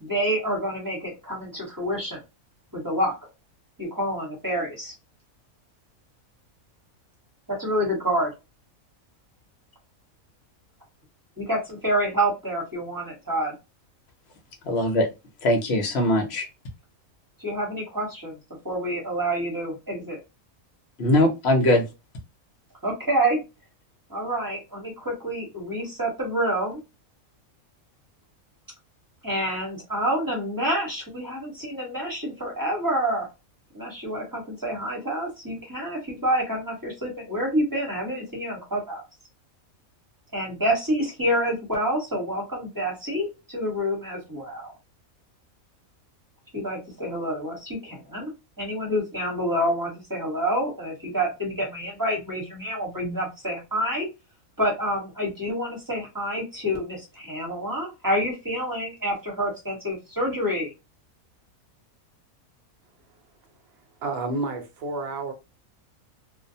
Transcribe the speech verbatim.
they are going to make it come into fruition with the luck. You call on the fairies. That's a really good card. You got some fairy help there if you want it, Todd. I love it. Thank you so much. Do you have any questions before we allow you to exit? Nope, I'm good. Okay. All right. Let me quickly reset the room. And, oh, Namesh. We haven't seen Namesh in forever. Namesh, you want to come and say hi to us? You can if you'd like. I don't know if you're sleeping. Where have you been? I haven't even seen you on Clubhouse. And Bessie's here as well, so welcome Bessie to the room as well. If you'd like to say hello to us, you can. Anyone who's down below wants to say hello. Uh, if you got didn't get my invite, raise your hand. We'll bring you up to say hi. But um, I do want to say hi to Miss Pamela. How are you feeling after her extensive surgery? Uh, my four-hour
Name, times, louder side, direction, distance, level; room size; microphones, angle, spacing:
voice 1, 0.0-2.2 2.7-3.1 3.8-4.9 7.5-8.3 11.4-13.5 17.4-18.4 18.6-20.2 22.8-23.4 24.1-26.8 29.2-33.3 33.7-39.0 40.3-44.7 46.5-48.3 48.6-54.1 54.6-60.7, right 1 dB, 15° right, 0.8 m, -28 dB
voice 2, 14.7-15.1 15.4-16.5 21.0-21.8, left 1 dB, 55° left, 0.9 m, -21 dB
voice 3, 64.0-65.3, right 3 dB, 55° right, 0.8 m, -30 dB
2.5 x 2.1 x 2.6 m
omnidirectional pair, 1.5 m